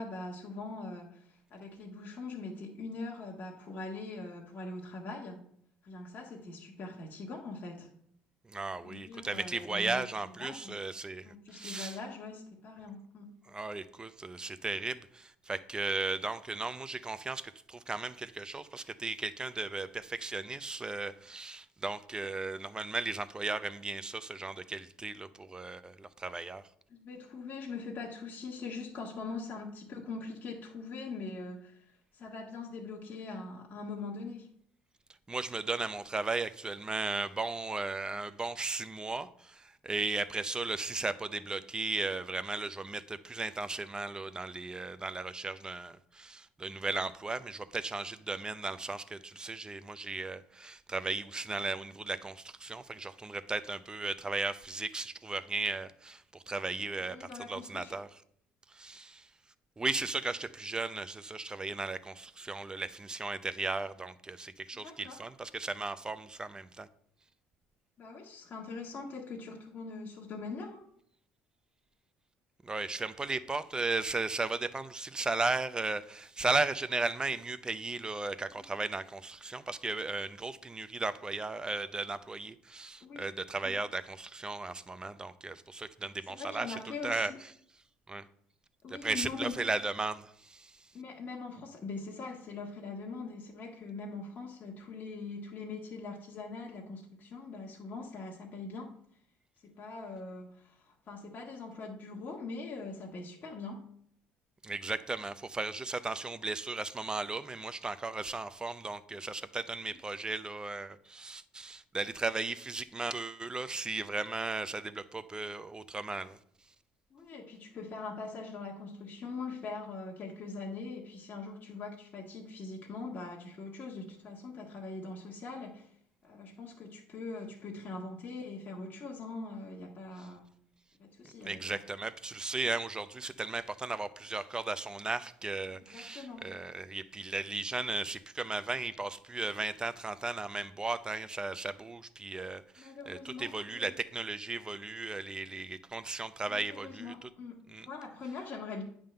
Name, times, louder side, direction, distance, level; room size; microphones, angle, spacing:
voice 1, 0.0-5.5 5.8-7.9 8.8-10.1 10.4-10.8 11.2-13.4 26.9-34.5 57.0-58.0 64.7-65.2 68.0-70.8 78.6-78.7 83.0-83.3 83.6-83.8 86.3-87.4 88.8-89.6 90.9-99.0 99.6-103.9 117.1-125.9 126.2-130.5 131.0-131.8 135.7-136.4 142.8-143.9 146.5-148.8, left 3 dB, 45° left, 1.6 m, -42 dB
voice 2, 8.5-11.3 11.5-12.0 13.5-26.6 35.3-58.1 58.7-59.3 59.8-66.9 72.6-86.7 87.0-87.3 88.1-88.2 88.9-90.7 104.6-116.4 131.4-147.3 147.7-147.9, right 3 dB, 20° right, 0.6 m, -36 dB
8.8 x 3.7 x 6.6 m
supercardioid pair, 80°, 4 cm